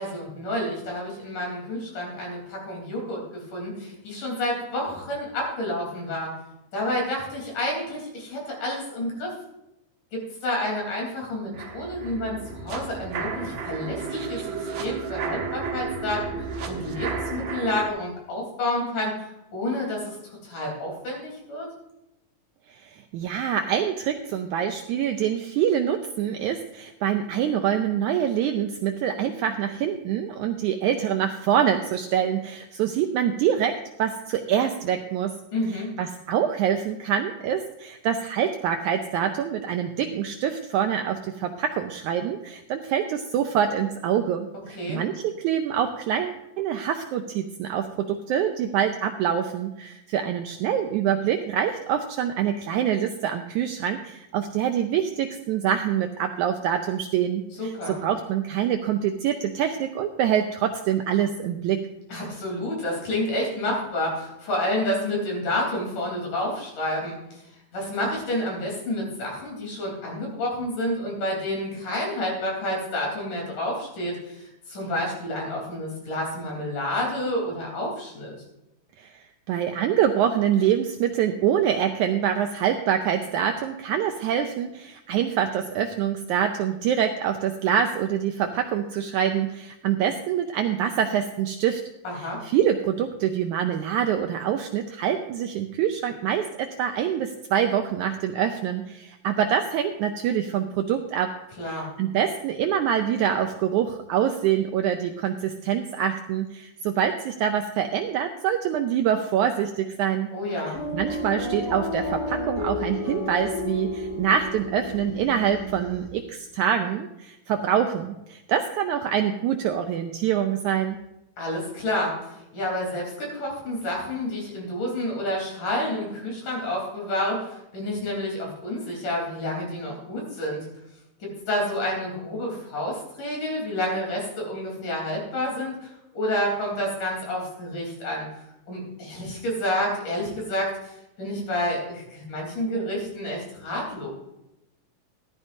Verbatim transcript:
Also neulich, da habe ich in meinem Kühlschrank eine Packung Joghurt gefunden, die schon seit Wochen abgelaufen war. Dabei dachte ich eigentlich, ich hätte alles im Griff. Gibt es da eine einfache Methode, wie man zu Hause ein wirklich verlässliches System für Haltbarkeitsdaten und Lebensmittellagerung aufbauen kann, ohne dass es total aufwendig wird? Ja, ein Trick zum Beispiel, den viele nutzen, ist beim Einräumen neue Lebensmittel einfach nach hinten und die ältere nach vorne zu stellen. So sieht man direkt, was zuerst weg muss. Mhm. Was auch helfen kann, ist das Haltbarkeitsdatum mit einem dicken Stift vorne auf die Verpackung schreiben, dann fällt es sofort ins Auge. Okay. Manche kleben auch kleine Haftnotizen auf Produkte, die bald ablaufen. Für einen schnellen Überblick reicht oft schon eine kleine Liste am Kühlschrank, auf der die wichtigsten Sachen mit Ablaufdatum stehen. So Super. braucht man keine komplizierte Technik und behält trotzdem alles im Blick. Absolut, das klingt echt machbar. Vor allem das mit dem Datum vorne draufschreiben. Was mache ich denn am besten mit Sachen, die schon angebrochen sind und bei denen kein Haltbarkeitsdatum mehr draufsteht? Zum Beispiel ein offenes Glas Marmelade oder Aufschnitt. Bei angebrochenen Lebensmitteln ohne erkennbares Haltbarkeitsdatum kann es helfen, einfach das Öffnungsdatum direkt auf das Glas oder die Verpackung zu schreiben, am besten mit einem wasserfesten Stift. Aha, Viele Produkte wie Marmelade oder Aufschnitt halten sich im Kühlschrank meist etwa ein bis zwei Wochen nach dem Öffnen. Aber das hängt natürlich vom Produkt ab. klar. Am besten immer mal wieder auf Geruch, Aussehen oder die Konsistenz achten. Sobald sich da was verändert, sollte man lieber vorsichtig sein. Oh ja. Manchmal steht auf der Verpackung auch ein Hinweis wie nach dem Öffnen innerhalb von x Tagen verbrauchen. Das kann auch eine gute Orientierung sein. Alles klar. Ja, bei selbstgekochten Sachen, die ich in Dosen oder Schalen im Kühlschrank aufbewahre, bin ich nämlich oft unsicher, wie lange die noch gut sind. Gibt es da so eine grobe Faustregel, wie lange Reste ungefähr haltbar sind? Oder kommt das ganz aufs Gericht an? Und ehrlich gesagt, ehrlich gesagt, bin ich bei manchen Gerichten echt ratlos.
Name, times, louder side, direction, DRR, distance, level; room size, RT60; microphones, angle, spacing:
voice 1, 0.0-6.3 6.7-9.3 10.1-19.1 19.5-21.7 35.5-35.9 44.7-45.0 57.6-58.0 62.1-67.2 67.7-78.3 92.0-92.4 101.6-101.9 110.3-110.8 121.4-130.7 131.2-138.3 138.7-144.1, left 1 dB, 60° left, -1 dB, 5.1 m, -29 dB
sound 1, 11.5-17.9, right 5 dB, 55° right, 2.0 m, -32 dB
voice 2, 22.7-35.3 35.7-61.8 79.0-79.2 79.5-91.8 92.1-101.3 101.7-110.3 110.9-121.0, right 9 dB, 80° right, 6 dB, 1.8 m, -25 dB
sound 2, 110.7-116.1, left 1 dB, 25° left, 4.0 m, -31 dB
14.5 x 12.0 x 2.7 m, 0.89 s
omnidirectional pair, 4.1 m